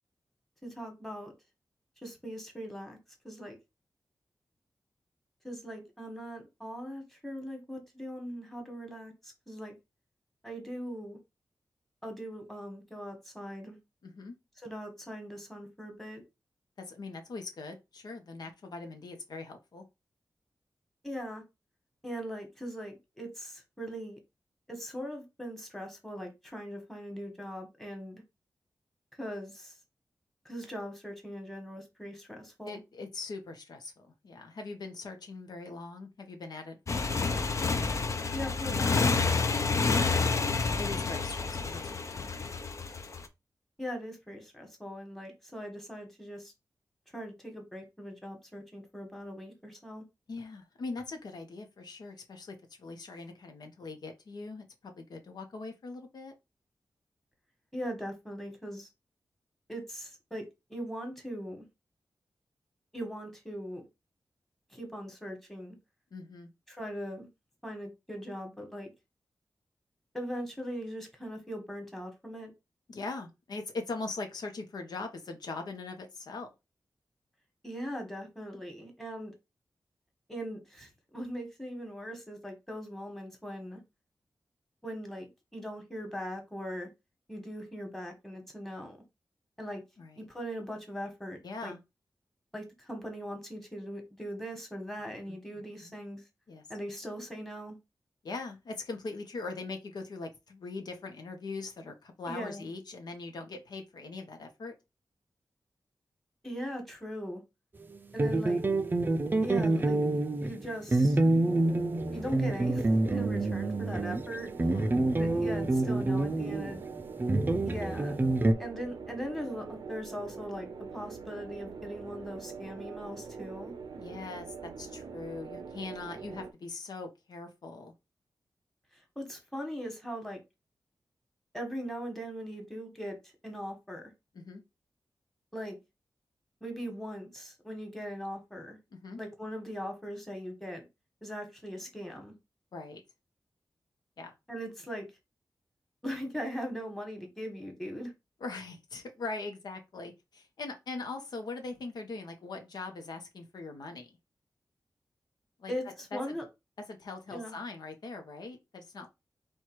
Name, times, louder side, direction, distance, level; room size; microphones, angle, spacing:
voice 1, 0.6-1.3 2.0-3.0 3.2-3.6 5.4-9.7 10.4-11.2 12.0-13.8 14.6-16.2 21.0-21.4 22.0-24.2 24.7-28.2 29.2-29.7 30.4-32.8 38.3-39.1 43.8-46.5 47.1-50.0 57.7-58.9 59.7-61.6 62.9-63.8 64.7-65.7 66.7-67.3 67.6-68.9 70.1-72.5 77.6-79.3 80.3-83.8 84.8-86.9 87.3-89.0 89.6-89.8 90.2-91.7 92.5-96.2 96.7-97.8 102.3-102.7 106.4-107.4 108.1-108.6 109.4-110.0 110.4-111.2 112.1-114.5 115.2-116.8 117.6-118.2 118.6-120.7 120.9-123.7 129.1-130.4 131.5-133.2 133.4-134.1 135.5-135.8 136.6-138.8 139.2-140.9 141.2-142.3 144.5-145.1 146.0-148.1 155.7-156.4 157.3-157.5, equal, 5° left, 1.4 m, -40 dB
voice 2, 14.0-14.3 16.8-19.8 32.7-37.4 40.5-42.5 50.3-54.7 55.0-56.3 66.1-66.5 72.9-76.5 90.0-90.3 91.4-91.8 95.0-95.9 96.5-96.6 98.2-104.7 114.5-115.0 124.0-127.9 134.3-134.6 138.9-139.2 142.7-143.0 144.2-144.3 148.4-154.2 155.6-156.4 156.9-159.1, left 3 dB, 75° left, 0.8 m, -41 dB
Motorcycle, 36.9-43.3, left 4 dB, 45° left, 0.5 m, -29 dB
sound 1, 108.2-118.5, right 2 dB, 30° right, 0.4 m, -27 dB
sound 2, 111.5-126.5, right 5 dB, 90° right, 0.6 m, -44 dB
4.4 x 2.3 x 4.5 m
wide cardioid pair, 140°, 7 cm